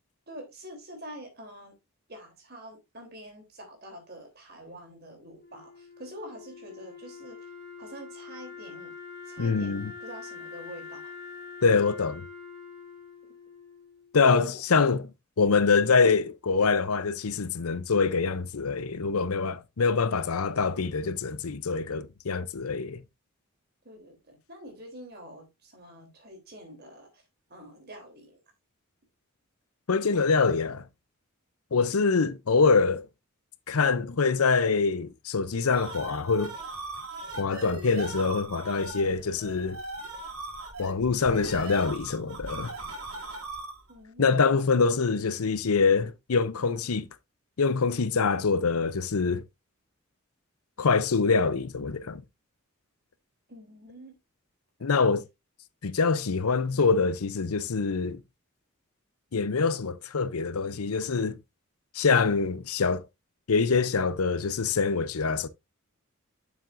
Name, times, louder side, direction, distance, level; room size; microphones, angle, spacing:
voice 1, 0.3-1.7 2.1-7.4 7.8-8.9 9.3-11.1 14.4-14.6 14.9-15.0 23.8-27.2 27.5-28.4 43.9-44.4 53.5-54.2 54.8-55.0, right 1 dB, 45° right, 3.4 m, -46 dB
Wind instrument woodwind instrument, 5.4-14.4, left 5 dB, 50° left, 2.3 m, -45 dB
voice 2, 9.4-9.9 11.6-12.2 14.1-15.1 15.4-23.0 29.9-30.8 31.7-33.0 33.7-36.5 37.4-39.8 40.8-42.7 44.2-47.1 47.6-49.4 50.8-52.2 54.8-55.2 55.8-58.2 59.3-61.4 61.9-63.0 63.5-65.5, left 4 dB, 85° left, 0.7 m, -25 dB
sound 1, 35.4-43.9, right 2 dB, 85° right, 4.1 m, -39 dB
9.1 x 7.2 x 2.6 m
head